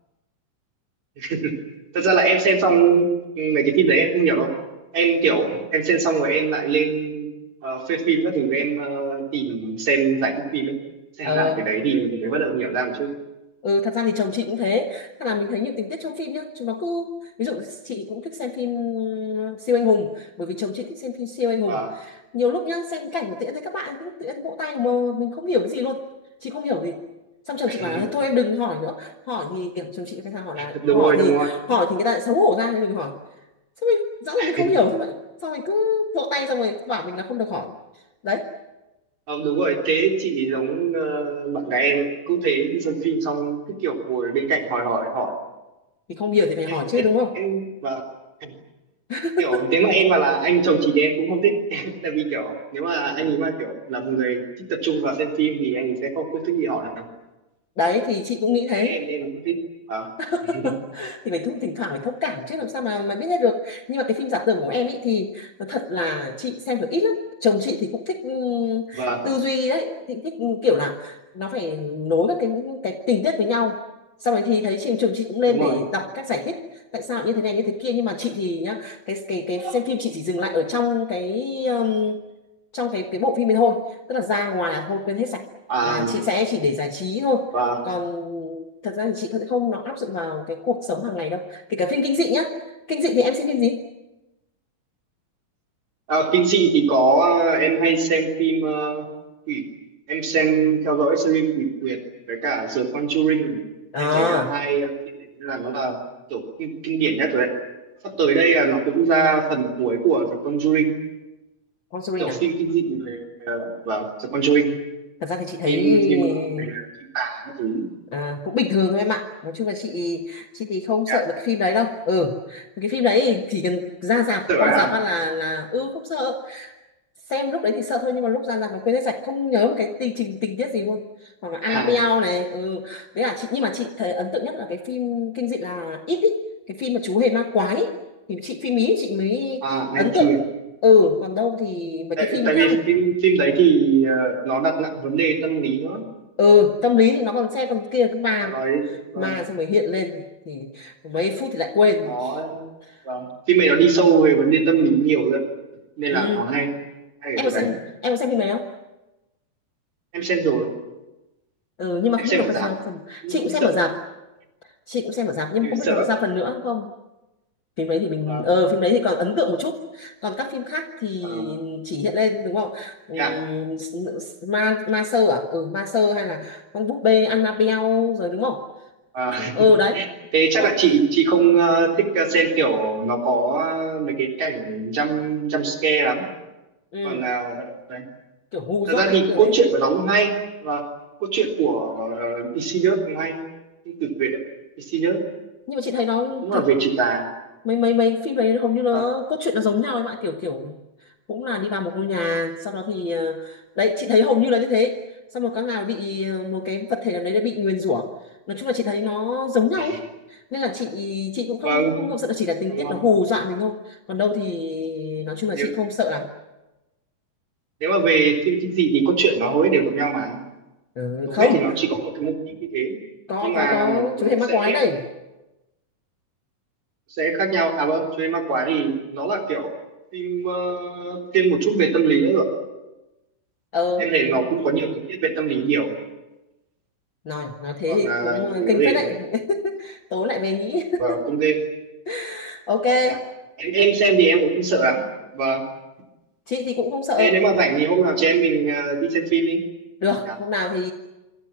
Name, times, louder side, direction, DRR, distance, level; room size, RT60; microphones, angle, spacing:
voice 1, 1.2-1.5 1.9-3.1 3.4-4.5 4.9-7.3 7.6-10.7 11.2-13.1 21.7-21.9 27.7-28.0 30.6-31.5 34.4-34.7 39.3-45.3 46.9-47.0 47.3-48.0 48.4-48.6 49.4-54.4 54.7-57.0 58.7-59.6 59.9-60.1 60.5-60.7 68.9-69.2 75.5-75.8 79.6-79.8 85.7-86.2 87.5-87.8 96.1-99.1 99.5-99.6 100.1-102.0 102.3-103.6 104.0-106.0 106.3-107.5 108.0-110.9 112.2-114.7 115.7-116.3 116.6-116.9 117.1-117.9 121.1-121.2 124.5-124.9 131.6-132.0 139.6-140.4 142.2-146.0 148.4-148.8 149.1-149.4 152.0-152.7 153.0-155.4 156.0-156.7 157.2-157.7 160.1-160.7 162.2-162.7 163.2-163.7 165.6-166.1 168.3-168.5 171.2-171.5 173.1-173.4 179.1-179.6 179.9-180.1 180.3-186.2 187.0-188.0 188.9-190.3 190.6-190.9 191.2-193.4 193.9-194.4 194.8-195.2 196.4-197.3 198.9-199.0 211.6-212.0 212.7-213.0 215.5-215.7 217.8-220.4 221.3-223.0 223.4-224.8 227.2-229.7 230.1-232.5 234.0-235.9 237.9-239.0 241.0-241.6 243.0-243.2 243.6-245.0 245.3-245.6 247.2-249.6 250.3-250.4, right 5 dB, 55° right, 2 dB, 4.9 m, -21 dB
voice 2, 11.2-11.6 13.6-26.0 26.4-27.0 27.5-33.1 33.8-37.8 38.2-38.5 46.1-47.3 49.1-49.6 57.8-59.0 60.2-73.8 74.2-82.2 82.7-85.4 85.8-87.5 87.8-92.5 92.9-93.8 103.9-104.5 111.9-112.4 115.2-116.7 118.1-126.7 127.3-137.9 138.3-140.3 140.8-142.8 146.4-148.6 149.2-152.4 156.1-156.4 157.4-157.7 158.0-158.7 161.8-164.0 164.9-166.9 167.8-178.6 179.4-180.0 180.6-180.8 186.9-187.2 188.5-189.6 195.7-196.7 197.6-200.7 201.3-205.0 205.3-208.1 208.5-210.0 210.3-216.3 221.0-221.6 223.3-225.0 233.7-234.5 237.2-241.0 242.1-243.2 246.5-247.4 250.0-250.9, left 4 dB, 50° left, 4 dB, 1.6 m, -23 dB
27.0 x 25.5 x 7.5 m, 1.0 s
omnidirectional pair, 4.1 m